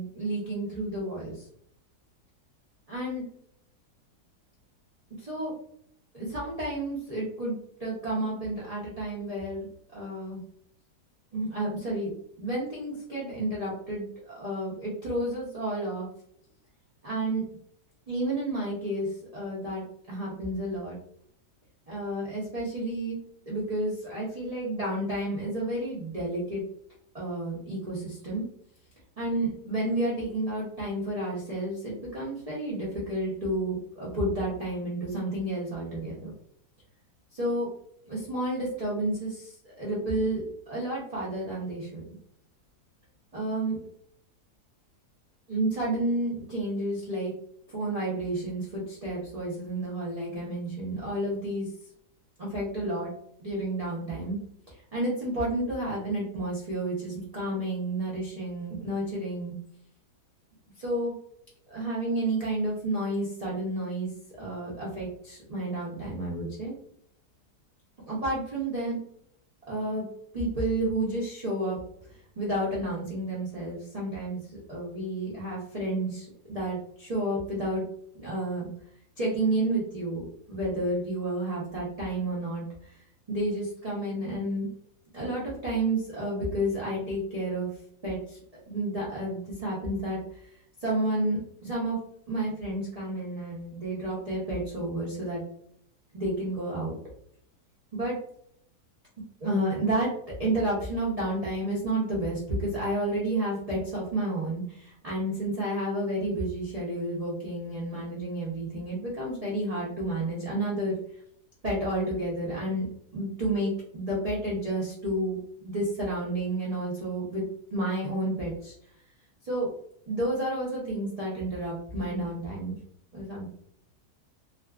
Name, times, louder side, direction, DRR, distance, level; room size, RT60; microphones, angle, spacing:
voice 1, 0.0-1.5 2.9-3.3 5.2-5.5 6.1-9.7 9.9-10.4 11.3-12.1 12.4-16.1 17.0-17.4 18.1-21.0 21.9-26.6 27.1-28.4 29.2-36.3 37.3-37.7 38.0-42.0 43.3-43.9 45.5-47.3 47.7-51.7 52.4-53.1 53.4-54.4 54.7-59.5 60.8-61.1 61.7-64.1 64.4-66.7 68.1-69.0 69.7-70.1 70.3-71.8 72.4-77.8 78.1-78.7 79.2-82.9 83.3-84.7 85.1-87.7 88.0-88.4 88.7-90.2 90.8-92.0 92.3-95.4 96.1-96.9 97.9-98.2 99.4-100.1 100.4-110.9 111.6-112.9 113.1-117.4 117.7-118.7 119.4-119.7 120.1-122.8 123.1-123.5, right 1 dB, 80° right, -7 dB, 0.3 m, -31 dB
2.5 x 2.4 x 2.3 m, 0.69 s
omnidirectional pair, 1.8 m